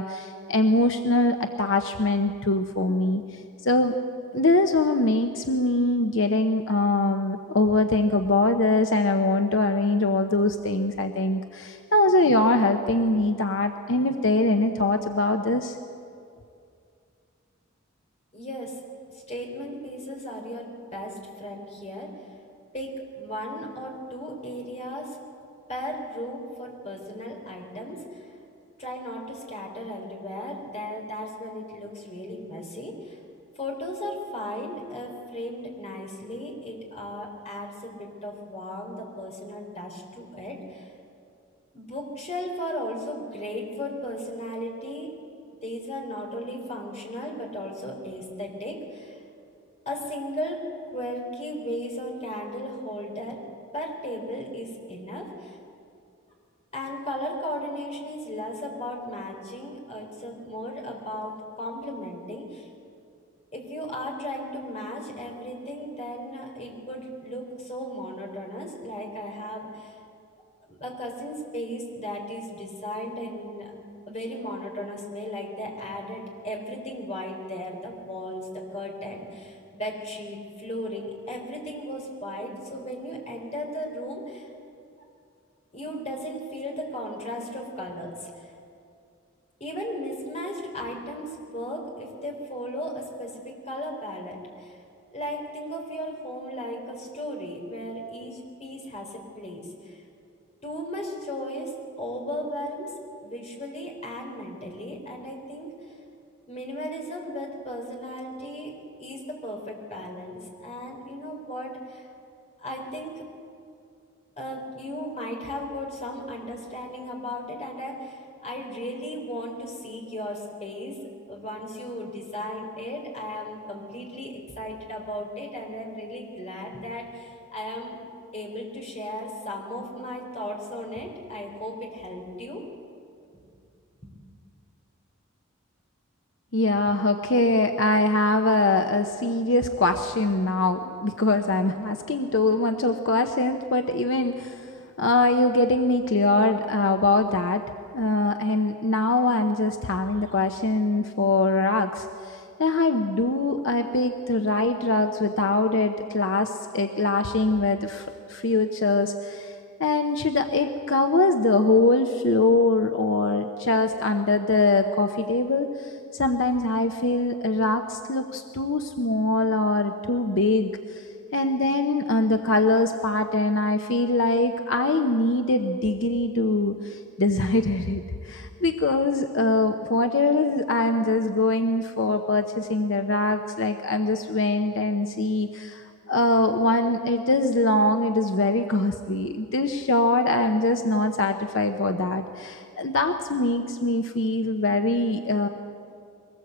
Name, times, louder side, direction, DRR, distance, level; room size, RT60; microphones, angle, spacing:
voice 1, 0.0-3.2 3.6-3.9 4.3-15.8 136.5-144.7 145.0-147.6 147.9-159.5 159.8-171.0 171.3-195.5, left 2 dB, 75° left, 6 dB, 0.9 m, -23 dB
voice 2, 18.3-18.8 19.3-22.1 22.7-25.2 25.7-28.3 28.8-33.2 33.6-40.9 41.7-45.1 45.6-49.2 49.9-53.4 53.7-55.6 56.7-62.7 63.5-70.0 70.7-73.7 74.1-84.5 85.7-88.5 89.6-94.8 95.1-100.0 100.6-105.7 106.5-112.1 112.6-113.2 114.4-121.0 121.3-128.0 128.3-132.6 134.0-134.1, equal, 35° left, 1 dB, 4.2 m, -36 dB
22.5 x 19.0 x 8.1 m, 2.4 s
head